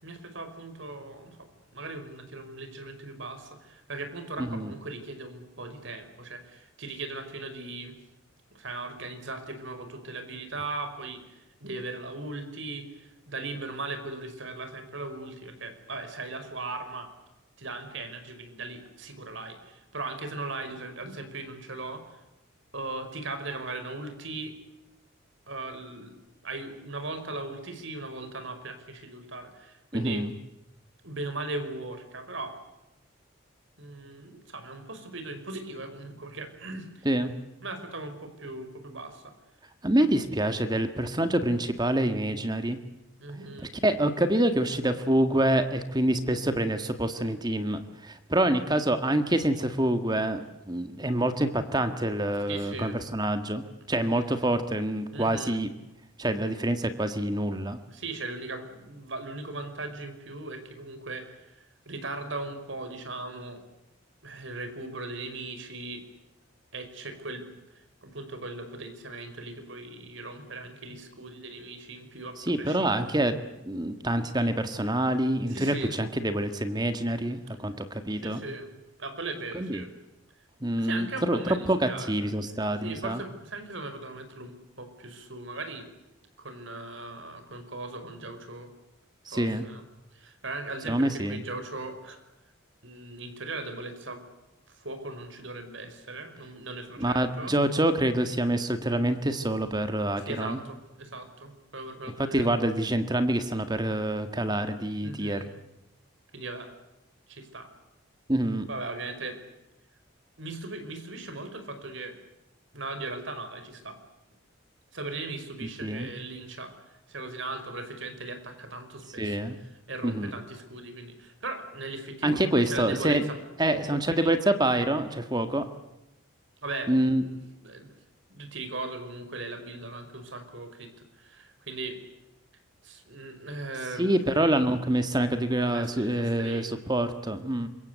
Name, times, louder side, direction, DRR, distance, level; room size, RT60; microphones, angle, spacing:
voice 1, 0.0-1.5 1.7-8.0 8.5-17.1 17.6-22.2 22.7-24.5 25.5-26.2 26.4-30.3 31.0-32.5 33.8-37.1 37.6-39.3 43.2-43.7 52.5-53.0 55.1-55.6 57.9-61.6 61.9-63.6 64.2-66.0 66.7-73.1 75.5-76.0 78.2-78.7 79.0-79.9 80.8-82.1 82.8-85.9 86.4-88.7 89.3-89.8 90.1-92.2 92.8-94.2 94.7-97.5 100.2-102.5 105.0-105.5 106.3-106.7 107.3-107.7 108.7-109.4 110.4-112.2 112.7-114.0 114.9-116.7 117.1-119.4 119.9-123.4 123.7-124.3 126.6-127.9 128.3-132.0 132.8-134.1 135.7-136.8, right 2 dB, 65° right, 8 dB, 5.1 m, -38 dB
voice 2, 4.4-4.7 29.9-30.3 37.0-37.3 39.8-42.8 43.6-55.7 56.2-57.8 72.4-73.3 73.6-78.4 79.5-79.8 80.6-83.2 89.3-89.6 90.9-91.4 97.0-100.6 102.3-105.4 108.3-108.7 115.8-116.1 119.2-119.6 120.0-120.3 122.2-123.2 123.6-125.7 126.9-127.2 134.0-137.7, right 1 dB, 20° right, 9 dB, 1.7 m, -26 dB
27.0 x 23.5 x 8.2 m, 0.94 s
head